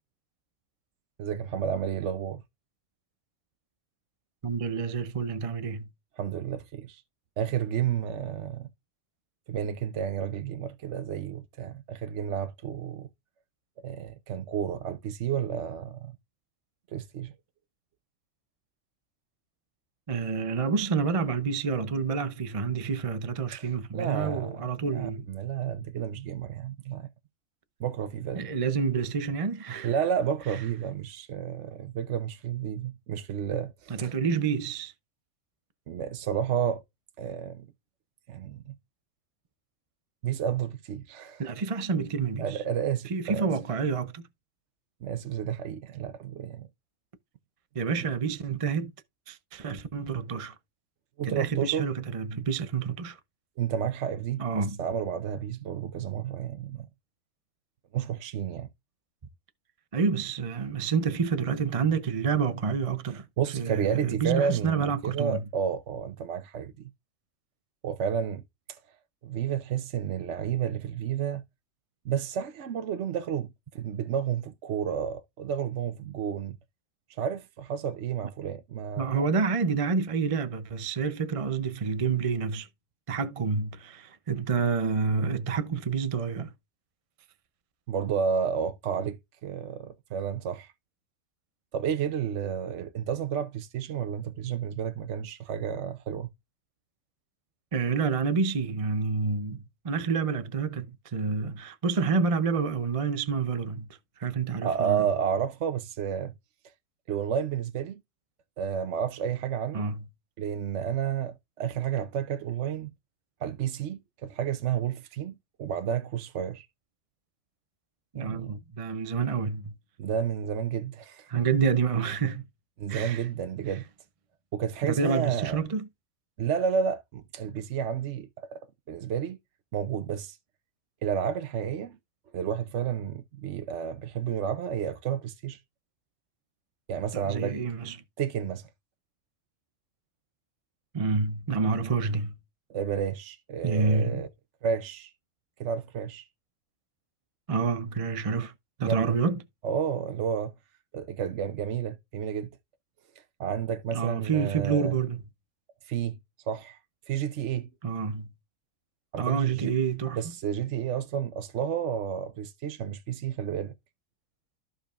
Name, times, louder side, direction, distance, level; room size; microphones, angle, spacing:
voice 1, 1.2-2.4 6.2-7.0 7.4-8.7 9.5-13.1 13.8-16.2 16.9-17.3 23.5-27.1 27.8-28.5 29.8-34.1 35.9-36.8 37.2-37.7 38.3-38.7 40.2-41.4 42.4-43.5 45.0-46.7 51.2-51.8 53.6-56.9 57.9-58.7 63.1-66.9 67.8-68.4 68.7-68.8 69.2-71.4 72.0-76.6 77.1-79.3 87.9-90.7 91.7-96.3 104.6-106.3 106.6-106.7 107.1-108.0 108.6-109.9 110.4-112.9 113.4-116.7 118.1-118.6 120.0-121.3 122.8-123.9 124.5-125.6 126.4-128.6 128.9-129.4 129.7-130.4 131.0-132.0 132.3-135.6 136.9-137.6 138.2-138.7 142.7-144.3 144.6-145.1 145.6-146.3 148.8-149.2 149.6-150.5 150.9-152.5 153.2-155.0 155.8-156.2 156.5-156.8 157.1-157.7 159.1-159.7 160.1-163.7, right 8 dB, 65° right, 1.0 m, -31 dB
voice 2, 4.4-5.9 20.1-25.3 28.3-29.9 33.9-34.9 41.4-42.6 43.1-44.3 47.7-48.9 49.3-50.5 51.2-53.2 54.4-54.8 59.9-63.3 63.5-65.4 79.0-82.7 83.1-86.5 97.7-99.6 99.8-103.9 104.2-105.1 109.7-110.0 118.1-119.8 121.3-122.4 122.9-123.2 123.7-123.8 124.8-125.9 137.1-138.0 140.9-142.4 143.6-144.2 147.5-148.5 148.8-149.4 153.9-155.2 157.8-158.3 159.2-160.2, right 5 dB, 35° right, 0.6 m, -28 dB
14.0 x 5.2 x 2.5 m
omnidirectional pair, 1.4 m